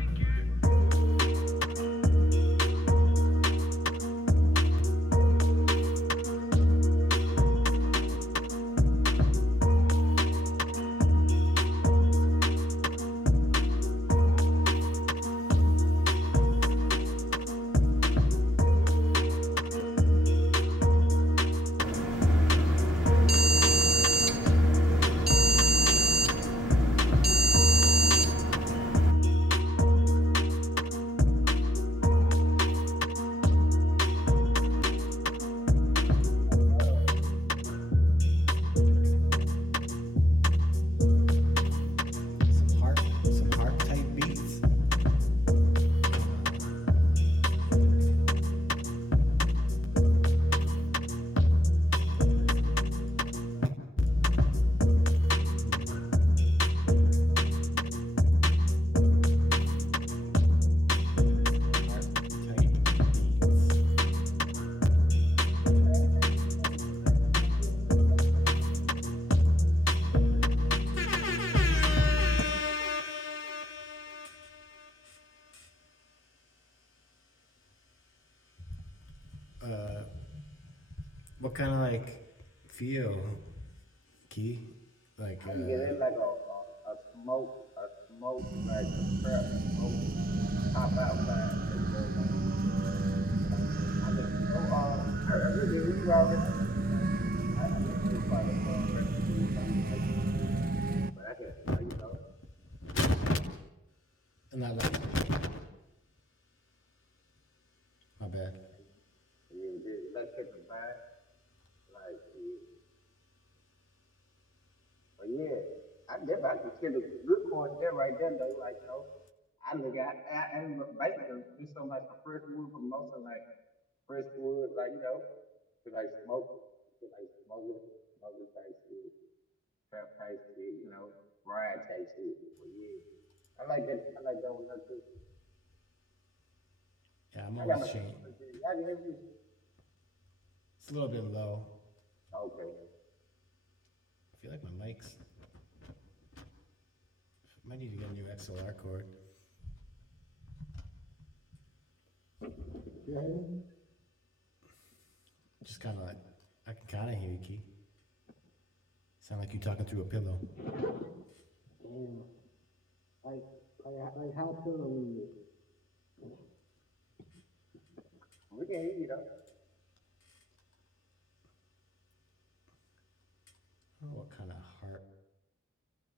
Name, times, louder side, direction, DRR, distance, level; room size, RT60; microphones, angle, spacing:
voice 1, 0.0-75.7 78.7-78.8 79.3-80.7 81.4-82.2 82.7-83.7 84.3-84.6 85.2-85.9 93.4-93.6 101.6-101.8 102.8-103.4 104.5-105.5 108.2-108.5 137.3-138.1 140.9-141.6 144.4-145.1 145.8-145.9 147.6-149.0 150.7-150.8 155.6-156.1 156.7-157.6 159.3-160.4 174.0-175.0, left 1 dB, 75° left, 4 dB, 2.9 m, -26 dB
sound 1, 21.8-29.1, right 2 dB, 5° right, 2.4 m, -28 dB
voice 2, 85.4-87.5 87.8-89.4 89.7-90.0 90.7-92.3 93.5-93.7 94.0-97.1 97.5-100.5 101.2-102.1 104.9-105.0 109.5-111.0 111.9-112.6 115.2-115.7 116.1-119.0 119.6-123.4 124.1-125.2 125.9-126.4 127.0-127.8 128.2-129.1 129.9-131.1 131.5-133.0 133.6-135.0 137.6-139.2 142.3-142.7 168.5-169.2, equal, 20° left, 3 dB, 2.3 m, -37 dB
Plane Falling, 88.4-101.1, right 2 dB, 45° right, 0.8 m, -31 dB
voice 3, 152.4-153.5 160.6-161.1 161.8-162.2 163.2-163.4 163.8-165.3 166.2-166.4, equal, 45° left, 4 dB, 3.0 m, -39 dB
30.0 x 15.5 x 7.2 m, 0.93 s
head